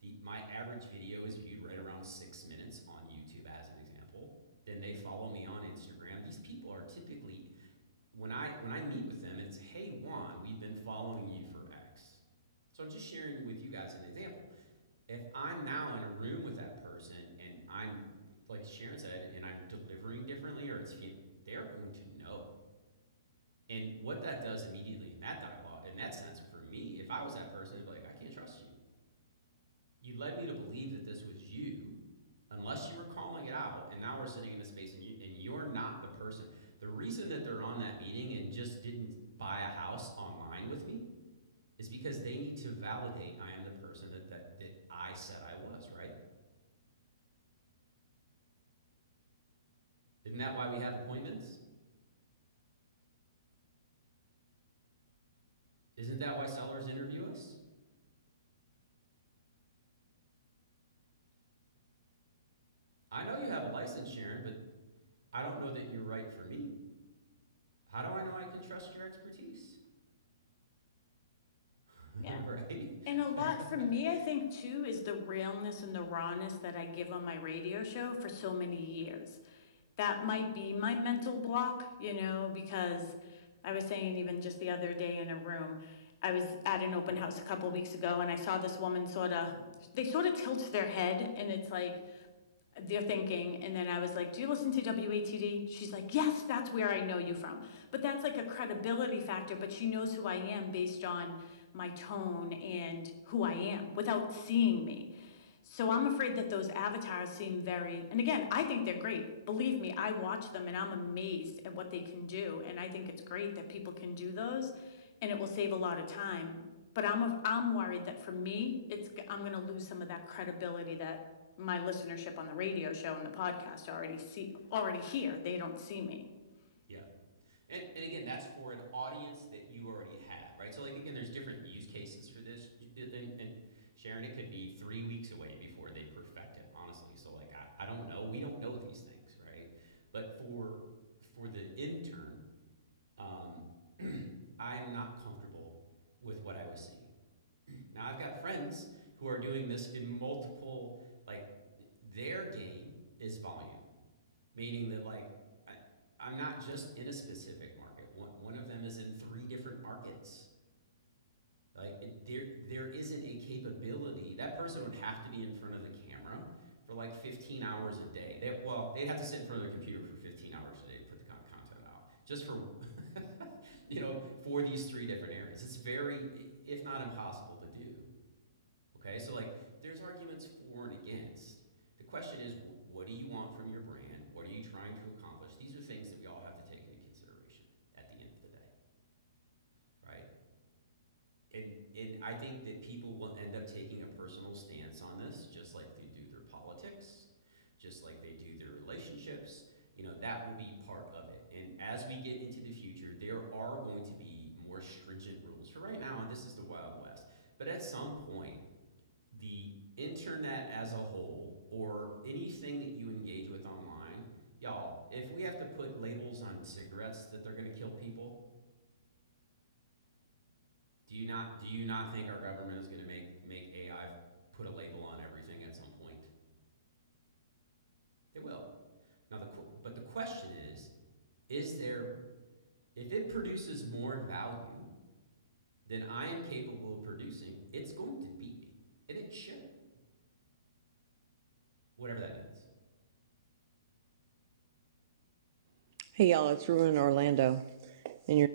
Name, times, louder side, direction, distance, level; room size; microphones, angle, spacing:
voice 1, 0.0-4.3 4.7-7.7 8.1-12.2 12.7-14.7 15.1-18.1 18.5-21.1 21.5-22.5 23.7-28.8 30.0-31.9 32.5-41.1 41.8-46.1 50.2-51.6 56.0-57.6 63.1-64.6 65.3-66.7 67.9-69.8 71.9-73.7 74.1-74.3 126.9-127.1 127.5-140.8 141.2-142.4 143.2-143.7 144.0-144.3 144.6-145.7 146.2-147.1 147.7-151.5 152.0-153.8 154.5-155.3 155.7-155.8 156.2-160.5 161.7-178.0 179.0-181.5 182.1-187.6 187.9-188.7 190.0-190.2 191.5-208.6 209.3-209.7 210.0-214.3 214.6-218.3 221.1-224.1 224.5-226.2 228.3-228.6 229.1-230.9 231.5-232.1 233.0-234.9 235.9-238.7 239.1-239.7 242.0-242.7, right 2 dB, 60° right, 3.5 m, -43 dB
voice 2, 73.1-79.7 80.0-92.2 92.8-116.6 117.0-121.2 121.6-126.2, left 6 dB, 40° left, 2.2 m, -36 dB
voice 3, 246.1-248.5, right 13 dB, 40° right, 0.3 m, -28 dB
10.5 x 9.0 x 9.2 m
figure-of-eight pair, 120°, 2 cm